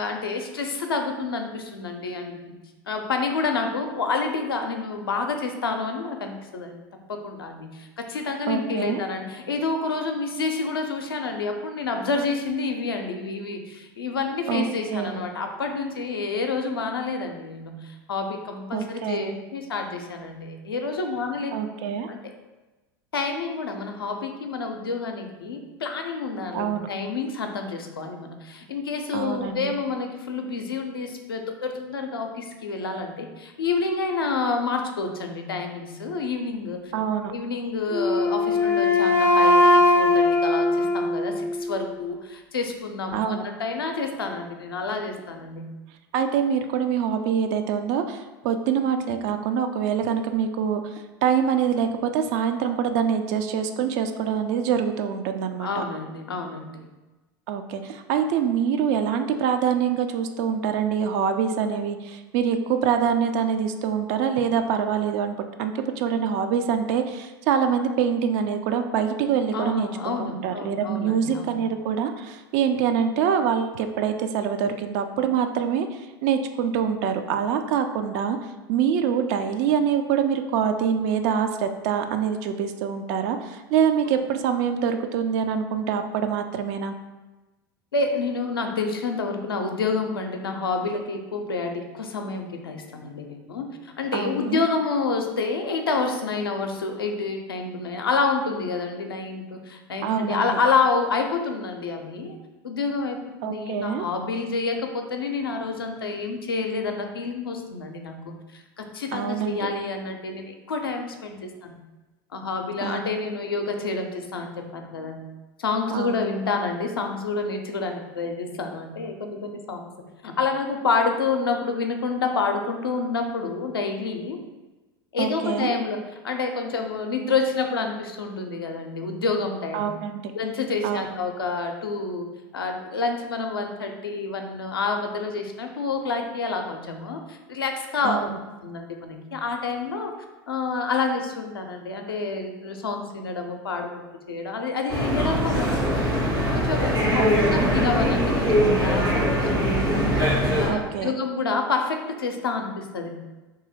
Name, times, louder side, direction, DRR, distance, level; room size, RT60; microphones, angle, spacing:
voice 1, 0.0-2.4 2.9-6.8 7.1-21.5 22.1-22.2 23.1-36.8 37.3-45.6 55.6-56.9 69.5-71.5 87.9-102.4 102.6-108.2 108.5-111.8 112.3-115.2 115.6-119.9 120.2-124.4 125.1-126.0 126.2-129.8 130.3-132.2 132.5-138.3 138.6-140.1 140.5-146.1 146.5-150.2 150.6-153.2, left 4 dB, 75° left, 4 dB, 0.5 m, -28 dB
voice 2, 8.5-9.0 14.5-15.3 18.7-19.4 21.5-22.1 26.5-26.9 29.1-29.7 36.9-37.3 43.1-43.4 46.1-50.9 51.2-55.8 57.5-78.4 78.7-86.9 94.1-94.6 100.0-100.6 103.4-104.1 109.1-109.7 112.8-113.1 115.9-116.2 125.2-125.8 129.7-130.2 130.8-131.1 138.0-138.4 147.2-147.7 150.7-151.1, right 7 dB, 50° right, 7 dB, 0.4 m, -25 dB
Wind instrument woodwind instrument, 37.9-41.8, left 2 dB, 20° left, 0.4 m, -20 dB
Airport Ambiance, 144.9-150.7, equal, 85° right, 1.2 m, -22 dB
2.8 x 2.6 x 3.9 m, 1.1 s
figure-of-eight pair, 80°, 12 cm